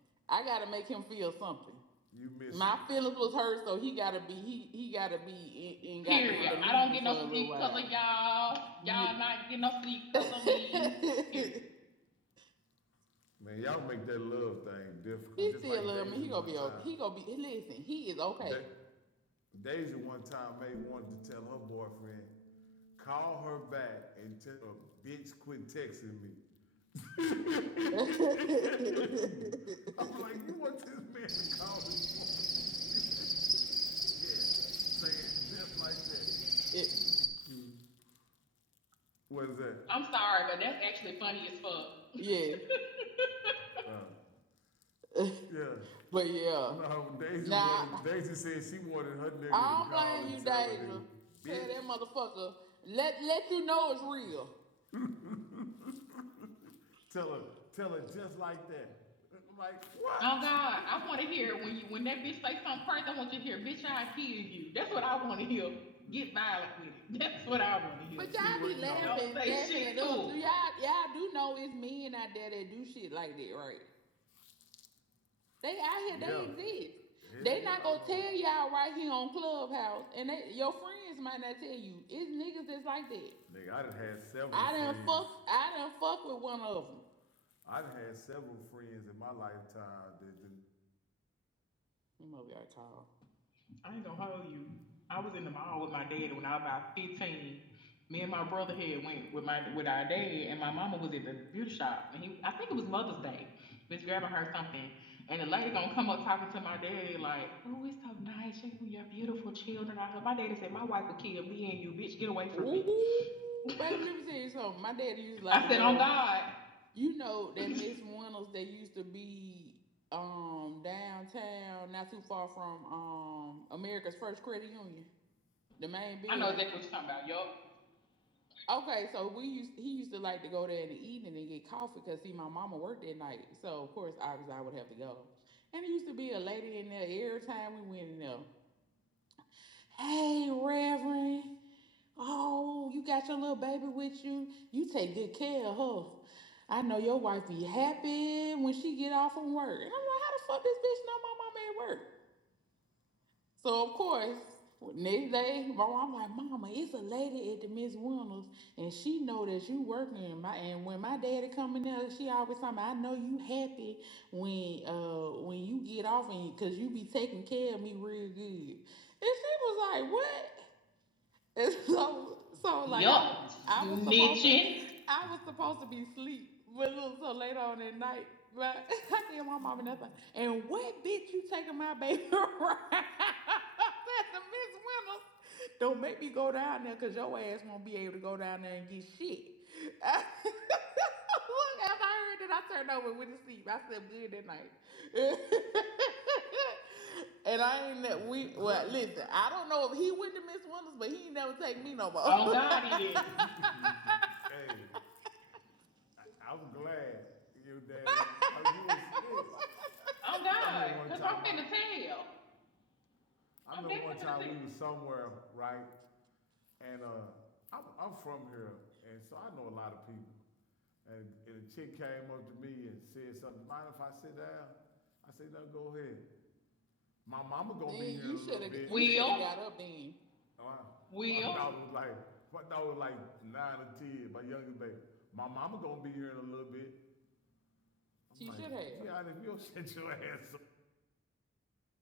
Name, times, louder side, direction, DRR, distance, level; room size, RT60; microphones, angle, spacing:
voice 1, 0.3-1.8 2.5-7.9 8.8-9.1 10.1-11.5 15.4-18.6 27.9-30.1 36.7-36.9 42.2-42.6 45.1-45.4 46.1-46.8 47.4-48.0 49.5-51.0 51.5-52.5 52.8-54.5 68.2-73.8 75.6-76.9 77.4-83.3 84.5-87.0 92.2-93.0 112.5-116.0 116.9-119.7 120.1-125.1 125.8-126.6 128.7-135.3 135.7-138.5 139.5-141.5 142.2-152.0 153.6-154.4 154.8-170.7 171.6-172.4 172.6-173.3 173.7-174.4 175.1-178.3 178.5-189.4 189.7-205.0 208.1-210.2 227.9-230.1 238.4-239.1, right 4 dB, 25° right, 12 dB, 0.3 m, -37 dB
voice 2, 2.1-2.6 6.3-6.7 13.4-16.9 18.4-18.6 19.5-22.3 23.0-26.4 27.1-29.5 30.0-33.3 34.2-34.5 35.0-35.2 35.5-36.3 37.2-37.7 39.3-39.9 43.9-44.1 45.5-45.9 46.7-51.0 51.3-51.7 54.9-56.7 57.1-57.5 57.7-58.9 59.3-60.3 60.8-60.9 66.1-66.2 67.3-67.6 68.4-69.2 74.4-74.5 76.1-76.5 77.2-78.2 83.5-85.2 87.6-90.6 172.9-173.0 173.7-173.8 179.7-180.2 198.6-198.9 203.4-203.9 204.5-204.9 206.2-207.3 207.5-208.2 208.5-209.5 210.6-211.6 213.7-215.9 216.8-217.4 217.7-220.2 221.1-224.7 225.2-226.2 227.3-228.9 230.6-230.9 231.2-232.2 232.5-235.0 235.3-236.9 238.3-240.6, left 3 dB, 80° left, 9 dB, 0.8 m, -42 dB
voice 3, 6.0-10.9 11.3-11.5 39.9-41.9 42.7-43.8 60.2-65.7 66.1-68.3 69.0-70.3 93.8-94.8 95.1-97.6 98.1-112.8 113.6-114.1 115.5-116.5 117.6-117.9 126.3-127.5 128.6-128.7 172.9-173.2 173.8-174.7 202.3-203.2 210.2-212.2 213.7-214.0 214.4-214.5 228.9-229.4 231.1-231.6, left 3 dB, 25° left, 4 dB, 0.9 m, -35 dB
Bass guitar, 20.7-27.0, right 2 dB, 85° right, 1.6 m, -57 dB
Cricket, 31.3-37.3, right 1 dB, ahead, 0.8 m, -35 dB
13.0 x 4.9 x 6.5 m, 1.1 s
head